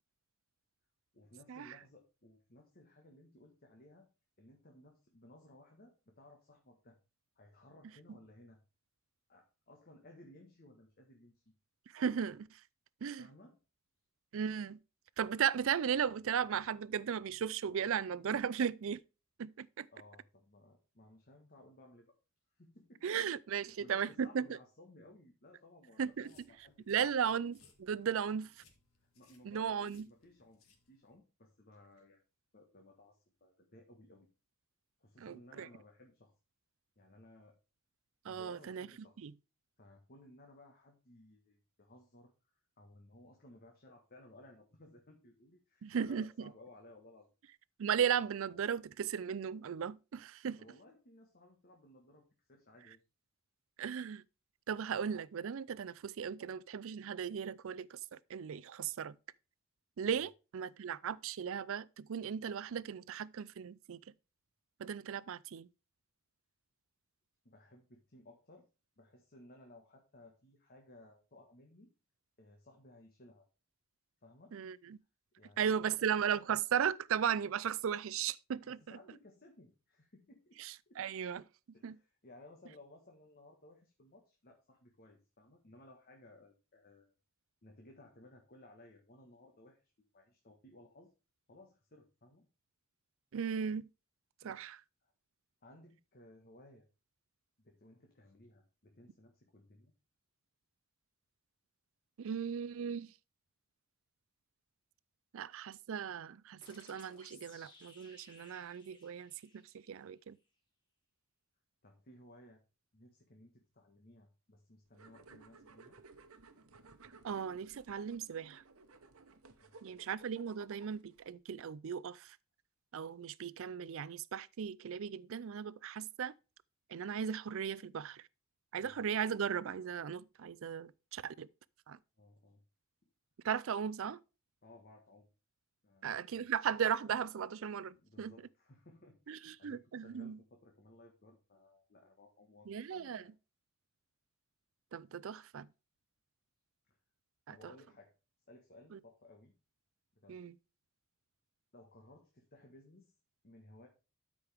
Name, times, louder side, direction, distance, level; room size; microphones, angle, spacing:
voice 1, 1.1-4.1 4.4-7.0 7.3-8.6 9.3-11.5 13.2-13.6 19.9-22.1 22.6-23.2 23.5-27.2 29.1-30.6 30.9-32.2 32.5-34.3 35.0-36.3 37.0-37.5 38.2-39.2 39.8-42.3 42.8-47.3 50.6-53.0 67.4-68.7 69.0-71.9 72.4-73.5 74.2-74.6 75.4-76.1 78.6-80.6 80.9-81.0 81.7-87.1 87.6-91.1 91.5-92.5 94.4-94.7 95.6-96.8 97.6-99.9 111.8-112.6 112.9-116.0 119.6-119.9 128.7-129.0 132.2-132.6 134.6-135.3 135.8-136.0 136.3-136.4 137.9-143.3 146.9-147.0 147.5-148.1 148.5-149.5 150.1-150.4 151.7-153.1 153.4-153.9, left 1 dB, 45° left, 1.4 m, -59 dB
voice 2, 11.9-12.6 13.0-13.3 14.3-14.8 15.2-19.0 19.4-19.9 23.0-24.5 26.0-26.3 26.9-28.5 29.4-30.1 35.2-35.7 38.2-38.9 39.2-39.3 45.8-46.5 47.8-50.6 53.8-54.2 54.7-59.1 60.0-64.0 64.8-65.7 74.5-75.0 75.6-79.0 80.6-81.5 81.8-82.0 93.3-93.9 94.4-94.8 102.2-103.1 105.3-110.4 117.2-118.6 119.8-122.4 122.9-126.3 126.9-128.2 128.7-131.5 131.9-132.0 133.4-134.2 136.0-138.3 139.3-140.4 142.7-143.3 144.9-145.7 147.5-147.6 148.9-149.0 150.3-150.5, right 8 dB, 65° right, 0.4 m, -36 dB
sound 1, 26.0-31.2, left 5 dB, 75° left, 2.0 m, -68 dB
sound 2, 106.6-110.1, left 2 dB, 20° left, 2.4 m, -60 dB
sound 3, 114.9-121.2, right 3 dB, 90° right, 1.0 m, -59 dB
12.5 x 5.2 x 3.4 m
head